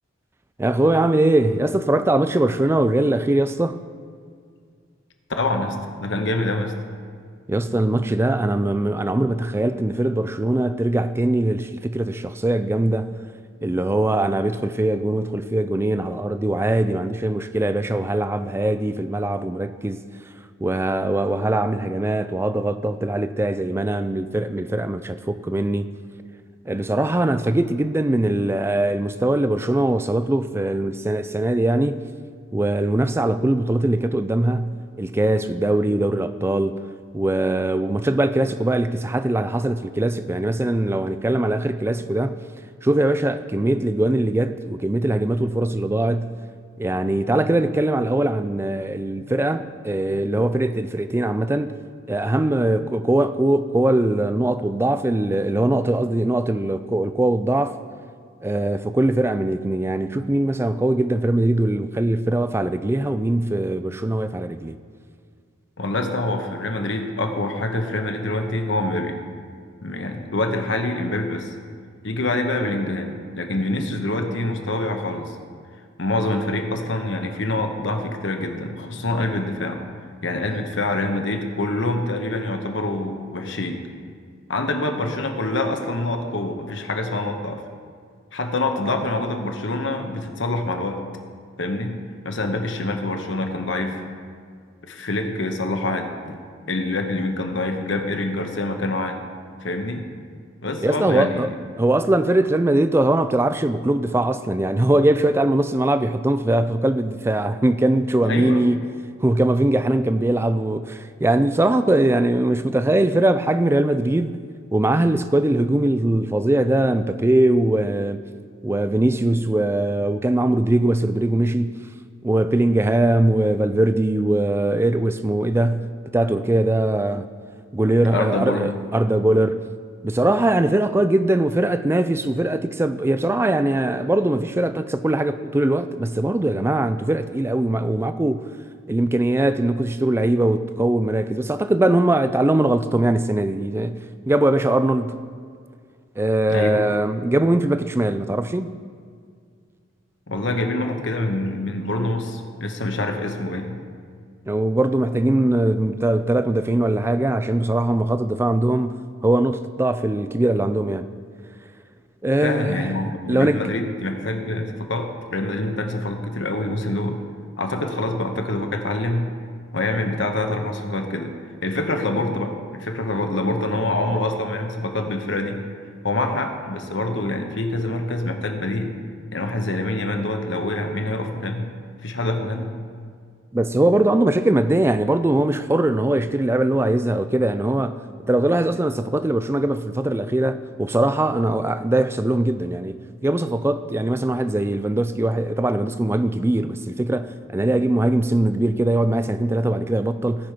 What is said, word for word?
يا اخويا عامل ايه يا اسطى؟ اتفرجت على ماتش برشلونه والريال الاخير يا اسطى؟ طبعا يا اسطى، ده كان جامد قوي يا اسطى. يا اسطى الماتش ده انا م... م- انا عمري ما تخيلت ان فرقه برشلونه ترجع تاني لفكره الشخصيه الجامده، اللي هو انا بيدخل فيا جون ويدخل فيا جونين على ارضي وعادي، ما عنديش اي مشكله يا باشا، وهلعب هادي في الملعب ومركز، وه... وه- وهلعب هجمات وهضغط ضغط العالي بتاعي زي ما انا من الفرق من الفرقه مش هتفك مني. بصراحة أنا اتفاجئت جدا من ال- المستوى اللي برشلونة وصلت له في السنة, السنة دي يعني، والمنافسة على كل البطولات اللي كانت قدامها، الكاس والدوري ودوري الأبطال و- وماتشات بقى الكلاسيكو، بقى الاكتساحات اللي حصلت في الكلاسيكو. يعني مثلا لو هنتكلم على آخر الكلاسيكو ده، شوف يا باشا كمية الأجوان اللي جت وكمية الهجمات والفرص اللي ضاعت. يعني تعالى كده نتكلم على الأول عن الفرقة، آه، اللي هو فرقة الفرقتين عامة. اهم قوه قوه قوة النقط والضعف، اللي هو نقط، قصدي نقط القوه القوة والضعف آه، في كل فرقه من الاثنين. يعني نشوف مين مثلا قوي جدا في ريال مدريد واللي مخلي الفرقه واقفه على رجليها، ومين في برشلونه واقف على رجليه. والله يا اسطى، هو في ريال مدريد اقوى حاجه في ريال مدريد دلوقتي هو مبابي. يعني في الوقت الحالي مبابي بس. يجي بعديه بقى بلينجهام، لكن فينيسيوس دلوقتي مستواه بيقع خالص. معظم الفريق اصلا يعني في نقط ضعف كتيره جدا، خصوصا قلب الدفاع. يعني قلب دفاع ريال مدريد كلهم تقريبا يعتبروا وحشين. عندك بقى برشلونه كلها اصلا نقط قوه، مفيش حاجه اسمها نقط ضعف. حتى نقطة الضعف اللي موجودة في برشلونة بتتصلح مع الوقت. فاهمني؟ مثلا باك الشمال في برشلونة كان ضعيف، فليك صلحه عادي. الباك اليمين كان ضعيف، جاب إيريك جارسيا مكانه عادي. فاهمني؟ بس يا اسطى برضه هو يعني. هو اصلا فرقه ريال مدريد هو ما بتلعبش بقلوب دفاع اصلا، يعني هو جايب شويه عيال من نص الملعب يحطهم في في قلب الدفاع كان تشواميني أيوه. وكامافينجا احيانا كان بيلعب و... يعني بصراحه يعني مش متخيل فرقه بحجم ريال مدريد ومعاها السكواد الهجومي الفظيع ده، مبابي و... وفينيسيوس و... وكان معاهم رودريجو، بس رودريجو مشي، وبيلينجهام وفالفيردي وإير واسمه ايه ده بتاع تركيا ده، جولير، أردا آه، أر- جولر. اردا جولر. بصراحه يعني فرقه قويه جدا، وفرقه تنافس وفرقه تكسب. هي بصراحه يعني برضو ما فيش فرقه تكسب كل حاجه طول الوقت، بس برضو يا جماعه انتوا فرقه تقيله قوي ومع- ومعاكم الامكانيات انكم تشتروا لعيبه وتقووا المراكز. بس اعتقد بقى ان هم اتعلموا من غلطتهم يعني السنه دي. جابوا يا باشا ارنولد، أيوه. آه، جابوا مين في الباك الشمال ما تعرفش؟ والله جايبين واحد كده من من بورنموث، لسه مش عارف اسمه إيه. وبرضه محتاجين ثلاث مدافعين ولا حاجه، عشان بصراحه هم خط الدفاع عندهم هو نقطه الضعف الكبيره اللي عندهم يعني. فعلا آه، يعني هو لو ريال نك مدريد محتاج صفقات. ريال مدريد محتاج صفقات كتير قوي الموسم ده. اعتقد خلاص بقى، اعتقد هو جه اتعلم وهيعمل بتاع تلات اربع صفقات كده. الفكره في لابورتا بقى، الفكره في لابورتا ان هو عمره اصلا ما يعمل صفقات بالفرقه دي. هو معاه حق، بس برضه يعني في كذا مركز محتاج بديل. يعني واحد زي لامين يامال دوت لو وقع مين هيقف مكانه؟ مفيش حد هيقف مكانه. بس هو برضه عنده مشاكل ماديه، يعني برضه هو مش حر ان هو يشتري اللعيبه اللي هو عايزها او كده. يعني هو انت لو تلاحظ اصلا الصفقات اللي برشلونه جابها في الفتره الاخيره، وبصراحه انا ده يحسب لهم جدا يعني. جابوا صفقات يعني مثلا واحد زي ليفاندوسكي، واحد طبعا ليفاندوسكي مهاجم كبير، بس الفكره انا ليه اجيب مهاجم سنه كبير كده يقعد معايا سنتين ثلاثه وبعد كده يبطل؟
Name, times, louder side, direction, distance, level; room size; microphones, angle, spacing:
voice 1, 0.6-3.8 7.5-13.1 13.6-20.0 20.6-25.9 26.7-32.0 32.5-36.8 37.1-42.4 42.8-46.3 46.8-51.8 52.1-57.8 58.4-64.8 100.8-101.5 101.8-108.8 109.2-114.4 114.7-118.2 118.6-121.8 122.2-127.3 127.7-129.7 130.0-138.5 138.9-145.2 146.2-148.7 154.5-161.1 162.2-163.7 183.5-200.5, right 1 dB, 10° right, 0.3 m, -21 dB
voice 2, 5.4-6.7 65.8-69.2 69.8-71.5 72.0-75.4 76.0-79.8 80.2-83.8 84.5-87.6 88.3-91.0 91.6-92.0 92.2-94.0 94.9-96.4 96.7-99.2 99.6-100.0 100.6-101.5 108.2-108.6 128.1-128.7 146.5-146.8 150.3-153.8 162.4-167.2 167.6-169.3 169.7-171.3 171.6-175.6 176.0-178.9 179.3-181.7 182.0-182.7, left 2 dB, 65° left, 1.1 m, -25 dB
17.0 x 5.9 x 5.0 m
head